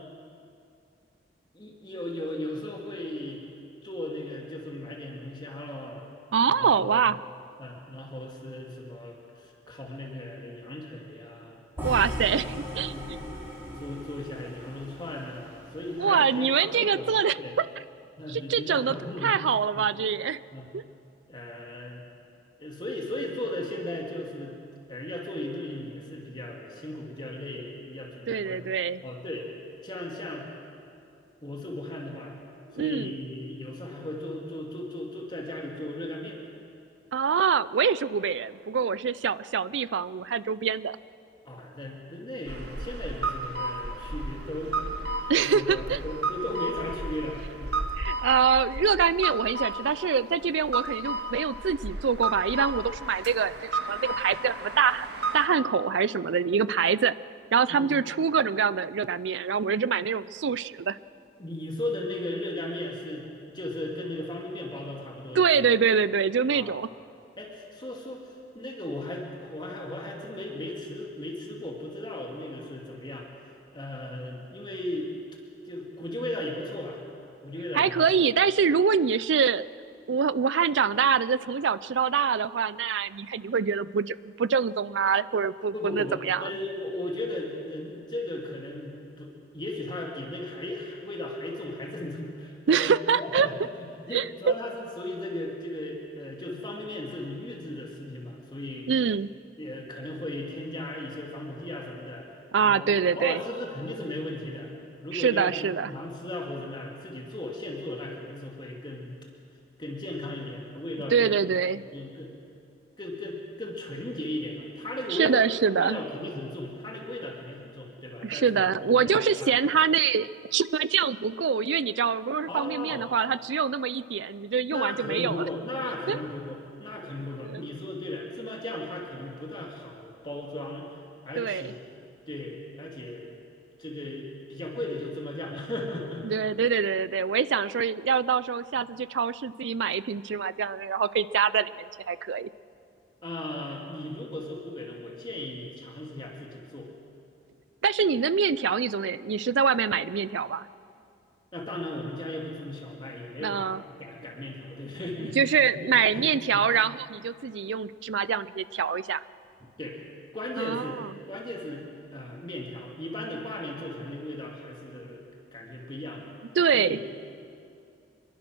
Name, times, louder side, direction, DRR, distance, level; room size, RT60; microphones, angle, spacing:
voice 1, 1.5-3.4 3.8-6.1 6.5-7.1 7.6-11.6 12.9-13.3 13.7-17.1 17.4-17.6 18.2-19.4 19.7-19.9 20.5-20.7 21.3-22.1 22.6-24.6 24.9-28.7 29.0-29.5 29.8-30.5 31.4-32.4 32.7-36.4 41.4-44.8 45.4-47.7 57.7-57.9 61.4-65.7 66.5-66.8 67.4-73.3 73.7-75.1 75.6-77.0 77.4-78.1 85.7-93.5 94.1-98.9 99.6-102.3 102.6-104.7 105.0-109.2 109.8-111.4 111.9-112.4 113.0-115.4 115.8-119.5 122.5-123.0 124.7-131.8 132.3-133.4 133.8-136.3 143.2-146.9 151.5-156.7 159.6-160.1 160.3-161.0 161.3-165.2 165.5-166.3 166.7-167.0, left 1 dB, 25° left, 0 dB, 2.5 m, -36 dB
voice 2, 6.3-7.2 11.8-12.9 16.0-17.7 18.3-18.9 19.2-20.4 20.7-20.8 28.3-29.0 32.8-33.1 37.1-41.0 45.3-46.0 48.0-55.1 55.3-57.1 57.5-61.0 65.3-66.9 77.7-79.7 80.1-86.5 92.7-93.5 94.1-94.5 98.9-99.3 102.5-103.4 105.1-105.9 111.1-111.8 115.1-116.0 118.2-125.5 126.1-126.2 127.5-127.6 131.4-131.7 136.2-141.7 142.1-142.5 147.8-150.7 153.4-153.8 155.4-159.2 160.6-161.1 166.6-167.0, right 6 dB, 85° right, 18 dB, 0.5 m, -25 dB
sound 1, 11.8-15.9, equal, 10° right, 6.0 m, -37 dB
sound 2, 42.5-55.5, right 3 dB, 65° right, 1.8 m, -33 dB
25.5 x 22.0 x 6.2 m, 2.5 s
head